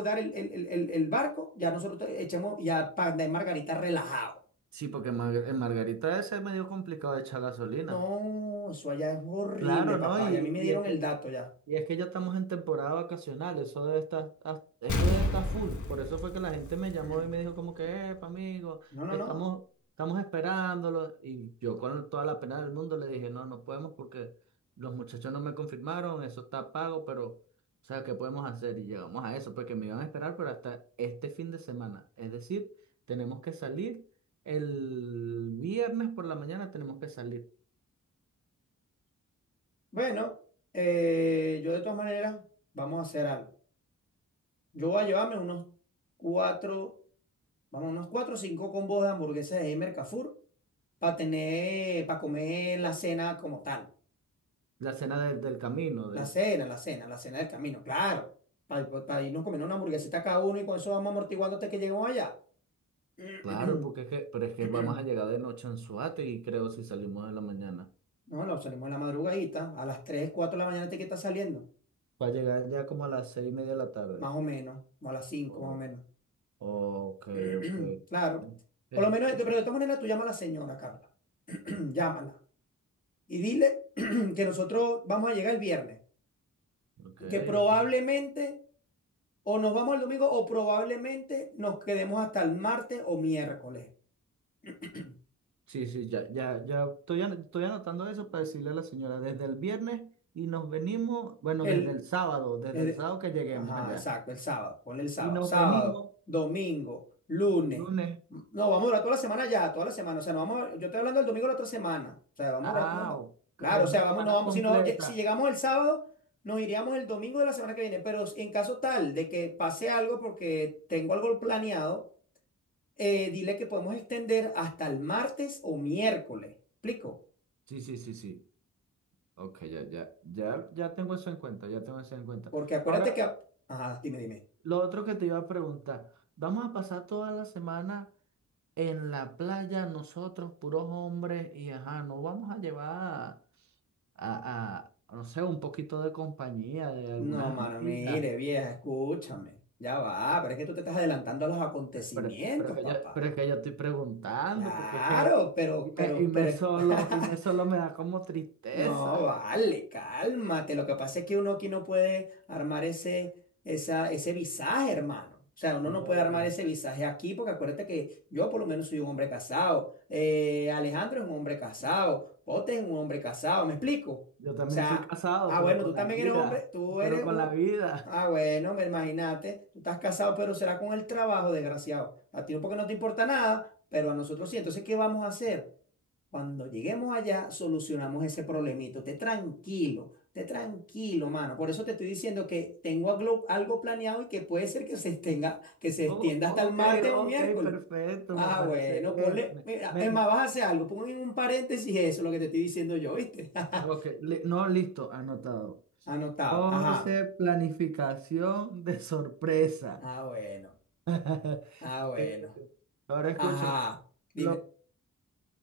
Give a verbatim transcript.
dar el, el, el, el barco, ya nosotros echemos ya Panda y Margarita relajado. Sí, porque en Margarita ese es medio complicado de echar gasolina. No, eso allá es horrible, claro, papá. ¿No? Y, y a mí me dieron y, el dato ya. Y es que ya estamos en temporada vacacional, eso debe estar, eso debe estar full. Por eso fue que la gente me llamó y me dijo como que, epa, amigo, no, no, estamos, no. estamos esperándolo. Y yo con toda la pena del mundo le dije, no, no podemos porque los muchachos no me confirmaron, eso está pago, pero, o sea, ¿qué podemos hacer? Y llegamos a eso, porque me iban a esperar, pero hasta este fin de semana. Es decir, tenemos que salir. El viernes por la mañana tenemos que salir. Bueno, eh, yo de todas maneras vamos a hacer algo. Yo voy a llevarme unos cuatro, vamos, unos cuatro o cinco combos de hamburguesas de Mercafur para tener, para comer la cena como tal. La cena de, del camino. De... La cena, la cena, la cena del camino, claro. Para, para irnos comiendo una hamburguesita cada uno y con eso vamos amortiguando hasta que lleguemos allá. Claro, porque es que, pero es que vamos a llegar de noche en Anzoátegui, creo, si salimos de la mañana. No, no, salimos en la madrugadita, a las tres, cuatro de la mañana te que está saliendo. Va a llegar ya como a las seis y media de la tarde. Más o menos, o a las cinco, oh. más o menos. Ok, ok. Claro. Por lo menos, pero de todas maneras tú llamas a la señora, Carla. Llámala. Y dile que nosotros vamos a llegar el viernes. Okay. Que probablemente... O nos vamos el domingo o probablemente nos quedemos hasta el martes o miércoles. Sí, sí, ya, ya, ya estoy, estoy anotando eso para decirle a la señora desde el viernes y nos venimos, bueno, el, desde el sábado, desde el, el sábado que lleguemos. Ajá, allá. Exacto, el sábado, ponle el sábado. Sábado, venimos, domingo, lunes. lunes. No, vamos a durar toda la semana ya, toda la semana. O sea, no vamos a, yo estoy hablando del domingo de la otra semana. O sea, vamos ah, a no, Claro, o sea, vamos, no vamos, si, no, si llegamos el sábado. Nos iríamos el domingo de la semana que viene, pero en caso tal de que pase algo, porque tengo algo planeado, eh, dile que podemos extender hasta el martes o miércoles. ¿Explico? Sí, sí, sí, sí. Ok, ya, ya, ya, ya tengo eso en cuenta, ya tengo eso en cuenta. Porque acuérdate Ahora, que... Ajá, dime, dime. Lo otro que te iba a preguntar, ¿vamos a pasar toda la semana en la playa nosotros, puros hombres, y ajá, no vamos a llevar a... a, a no sé, un poquito de compañía de alguna No, mano, amiguita? Mire, vieja, escúchame. Ya va, pero es que tú te estás adelantando a los Pero, acontecimientos, pero, que ya, papá. pero es que yo estoy preguntando, porque es que, Claro, pero, porque pero, irme pero, solo, irme solo me da como no, tristeza. vale, cálmate. Lo que pasa es que uno aquí no puede armar ese, esa, ese visaje, hermano. O sea, uno no puede armar No, ese visaje aquí porque acuérdate que yo por lo menos soy un hombre casado. eh, Alejandro es un hombre casado. Pote es un hombre casado, ¿me explico? yo O también soy sea, casado, ah, pero bueno, tú con la también eres hombre, vida, tú pero eres con la un... vida. Ah, bueno, me imagínate, tú estás casado, pero será con el trabajo, desgraciado. A ti no porque no te importa nada, pero a nosotros sí. Entonces, ¿qué vamos a hacer? Cuando lleguemos allá, solucionamos ese problemito. Te tranquilo, te tranquilo, mano. Por eso te estoy diciendo que tengo algo, algo planeado y que puede ser que se extenga, que se Oh, extienda hasta el ok, martes o ok, miércoles. perfecto, me Ah, parece bueno, ponle, bien. mira, Me, es más, vas a hacer algo, pon en un paréntesis eso, lo que te estoy diciendo yo, ¿viste? ok, li- no, listo, anotado. Anotado, ajá. Póngase planificación de sorpresa. Ah, bueno, ah, bueno. Ahora escucha, Ajá, dime. lo,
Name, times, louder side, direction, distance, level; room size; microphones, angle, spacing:
voice 1, 0.0-4.3 7.9-11.5 17.1-17.2 18.9-19.4 39.9-40.3 40.7-42.4 42.7-43.4 44.7-45.6 46.2-46.9 47.7-50.3 51.0-53.9 56.1-58.2 58.7-62.3 63.2-63.9 64.7-65.0 68.3-71.6 74.2-76.0 77.3-78.4 79.0-81.0 81.5-82.3 83.3-83.7 84.0-86.0 87.2-88.6 89.5-93.9 94.6-95.1 101.6-101.9 102.7-102.9 103.5-105.9 106.3-107.0 107.3-107.9 108.3-113.2 113.6-116.0 116.4-122.0 123.0-126.5 126.8-127.1 132.5-133.3 133.7-134.4 147.2-149.5 149.8-153.1 154.6-157.3 158.7-163.3 163.6-165.3 165.6-168.0 168.3-169.8 170.1-172.2 172.5-174.2 174.7-175.0 175.5-177.5 178.1-179.5 179.8-182.1 182.3-183.6 183.9-185.6 186.3-190.1 190.4-197.7 198.3-203.8 206.1-207.0 210.0-210.7 211.8-212.5 213.4-213.9 214.3-214.6, equal, 25° left, 1.9 m, -31 dB
voice 2, 4.7-8.0 9.6-10.9 11.7-19.6 20.0-24.3 24.8-27.3 27.9-32.7 33.1-34.0 34.5-37.4 54.8-56.3 63.4-67.9 72.2-74.3 75.5-75.8 76.6-78.0 78.4-78.5 78.9-79.1 81.7-81.8 87.0-87.8 95.7-100.1 100.3-104.1 105.2-106.1 107.6-108.2 112.6-113.3 113.6-113.9 114.3-115.2 127.7-128.4 129.4-132.5 132.9-133.2 134.6-136.1 136.4-138.1 138.8-143.4 144.2-148.3 152.2-155.3 155.9-159.2 165.9-166.5 174.4-176.6 177.0-178.1 196.1-199.6 199.9-200.2 203.8-205.8 206.4-210.0 211.1-211.9 212.2-212.7 213.1-213.7 214.4-214.6, right 7 dB, 65° right, 0.6 m, -33 dB
Explosion, 14.9-17.5 17.8-17.9, left 2 dB, 70° left, 1.4 m, -31 dB
11.0 x 4.3 x 2.4 m
wide cardioid pair, 140°, 31 cm